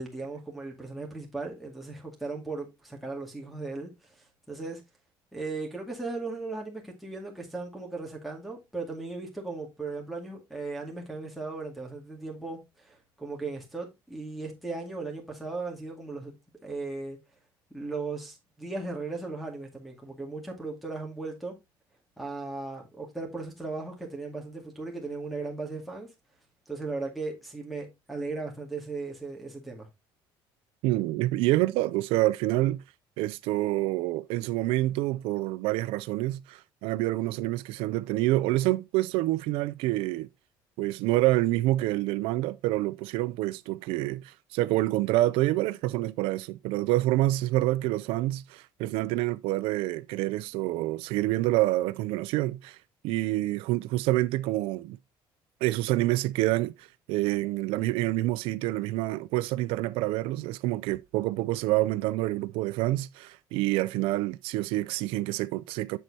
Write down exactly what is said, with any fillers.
digamos, como el personaje principal, entonces optaron por sacar a los hijos de él. Entonces, eh, creo que ese es uno de los animes que estoy viendo que están como que resacando, pero también he visto como, por ejemplo, años, eh, animes que han estado durante bastante tiempo como que en stock, y este año o el año pasado han sido como los, eh, los días de regreso a los animes también, como que muchas productoras han vuelto a optar por esos trabajos que tenían bastante futuro y que tenían una gran base de fans. Entonces, la verdad que sí me alegra bastante ese, ese, ese tema. Mm, es- Y es verdad, o sea, al final, esto, en su momento, por varias razones, han habido algunos animes que se han detenido o les han puesto algún final que, pues, no era el mismo que el del manga, pero lo pusieron puesto que se acabó el contrato y hay varias razones para eso. Pero de todas formas, es verdad que los fans al final tienen el poder de querer esto, seguir viendo la, la continuación. Y jun- justamente como esos animes se quedan en la mi- en el mismo sitio, en la misma, puedes estar en internet para verlos, es como que poco a poco se va aumentando el grupo de fans y al final sí o sí exigen que se, co- se co-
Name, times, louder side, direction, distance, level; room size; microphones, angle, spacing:
voice 1, 0.0-4.8 5.3-16.3 16.6-17.2 17.7-21.5 22.2-26.1 26.7-29.9, right 3 dB, ahead, 2.1 m, -37 dB
voice 2, 30.8-32.8 33.2-40.3 40.8-52.8 53.0-55.0 55.6-66.0, right 17 dB, 90° right, 0.4 m, -27 dB
7.5 x 6.8 x 2.8 m
cardioid pair, 155°, 9 cm